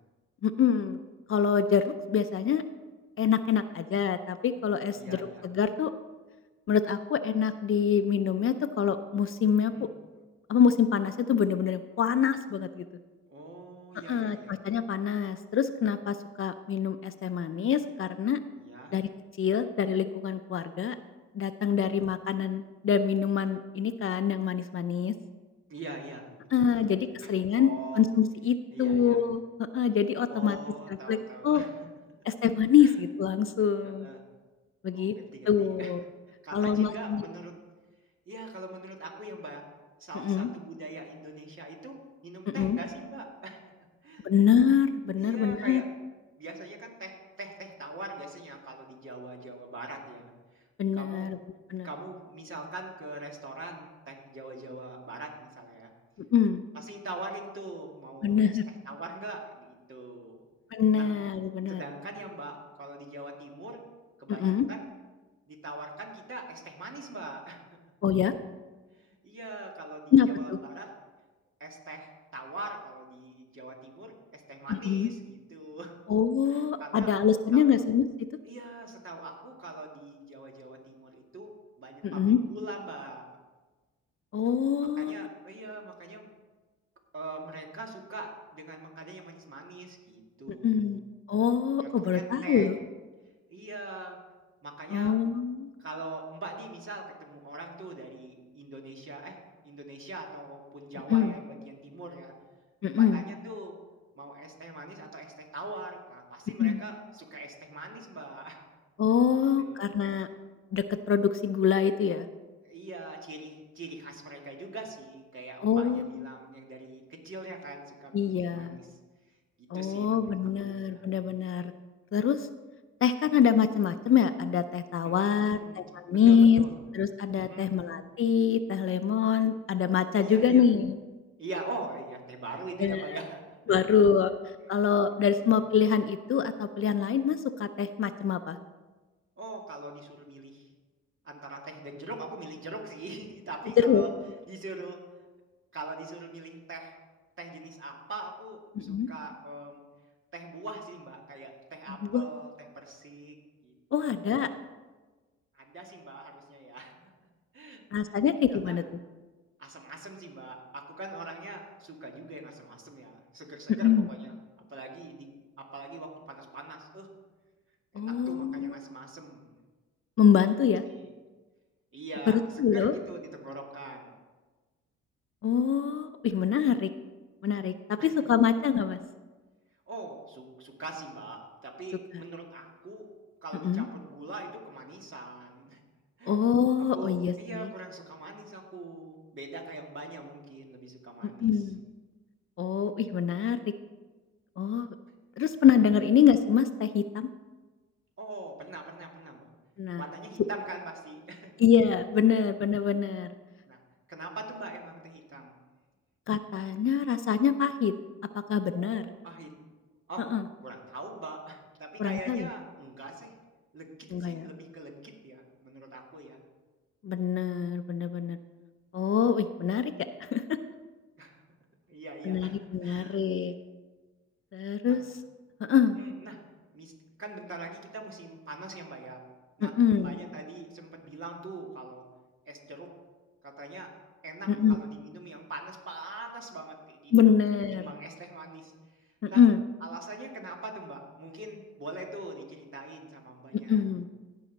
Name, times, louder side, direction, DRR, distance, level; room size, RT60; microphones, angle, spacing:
voice 1, 0.4-1.0 1.3-2.6 3.2-5.9 6.7-9.9 10.5-12.8 13.9-18.4 18.9-19.1 19.4-21.0 21.3-25.1 26.5-29.4 29.7-30.6 31.1-31.2 31.4-31.6 32.3-34.1 34.8-35.1 35.5-36.0 36.5-37.3 40.2-40.5 42.5-42.8 44.2-45.8 50.8-51.4 51.7-51.9 56.3-56.6 58.2-58.6 60.7-61.8 64.3-64.7 68.0-68.3 70.1-70.6 74.7-75.1 76.1-78.0 82.0-82.4 84.3-85.3 90.5-91.0 91.3-92.8 94.9-95.7 101.1-101.3 102.8-103.2 106.6-106.8 109.0-110.3 110.7-112.3 115.6-116.1 118.1-118.8 119.7-121.7 122.1-122.5 123.0-126.6 126.9-131.0 132.8-133.0 133.7-134.3 134.7-138.6 143.8-144.0 148.8-149.1 152.0-152.2 153.9-154.5 157.9-158.8 163.8-164.1 167.9-168.8 170.2-170.8 172.3-172.9 175.4-176.9 177.4-179.0 183.6-183.8 186.3-187.7 191.2-191.8 192.6-193.6 194.6-194.9 195.4-197.3 199.8-200.0 201.6-203.3 206.3-207.9 208.3-209.0 210.3-210.4 212.0-212.5 214.1-214.5 217.0-218.4 218.9-219.9 220.2-220.6 222.2-223.5 224.5-225.0 225.6-226.0 229.6-230.2 234.5-234.8 237.1-237.9 239.2-239.6 243.7-244.1, left 8 dB, 45° left, 11 dB, 0.6 m, -25 dB
voice 2, 4.9-5.4 9.6-9.9 13.3-14.5 18.6-18.9 21.8-22.0 25.7-28.0 28.7-29.2 30.3-31.7 32.8-33.0 33.8-34.2 34.9-35.9 36.4-37.5 38.3-39.6 40.0-42.0 42.2-43.6 44.0-44.3 45.2-45.9 46.4-50.7 50.9-51.3 51.8-55.9 56.7-60.4 60.9-61.1 61.7-63.8 64.2-64.8 65.5-67.8 68.9-70.9 71.6-75.9 76.5-77.1 77.5-77.7 78.4-81.5 81.8-83.2 85.0-86.3 87.1-91.0 91.8-92.7 93.5-94.2 94.6-95.2 95.8-99.4 99.6-102.3 102.9-103.7 104.1-108.7 109.2-110.0 112.6-119.0 119.6-120.3 120.6-121.0 125.0-125.8 126.1-126.7 127.3-127.8 130.2-130.7 131.4-133.9 135.2-135.3 139.4-140.7 141.2-144.1 144.5-145.0 145.7-147.0 147.4-149.8 150.3-152.5 152.7-153.3 153.6-153.7 155.5-157.1 157.5-158.2 158.5-158.8 159.6-164.3 164.7-167.1 167.9-169.5 170.9-171.1 171.9-174.1 178.0-178.1 179.9-183.1 183.4-185.8 186.2-186.4 186.8-191.5 198.2-199.5 200.0-201.5 203.7-203.8 204.1-205.5 208.7-209.5 210.1-213.4 213.7-216.4 221.2-221.4 221.9-222.5 222.8-223.2 224.9-225.0 225.9-226.4 226.7-226.9 227.2-229.2 229.6-232.0 232.5-232.9 233.4-233.9 234.2-237.4 237.7-238.7 239.0-239.4 239.8-243.9, right 2 dB, 45° right, 1 dB, 2.2 m, -42 dB
16.0 x 5.6 x 4.1 m, 1.3 s
supercardioid pair, 70°, 29 cm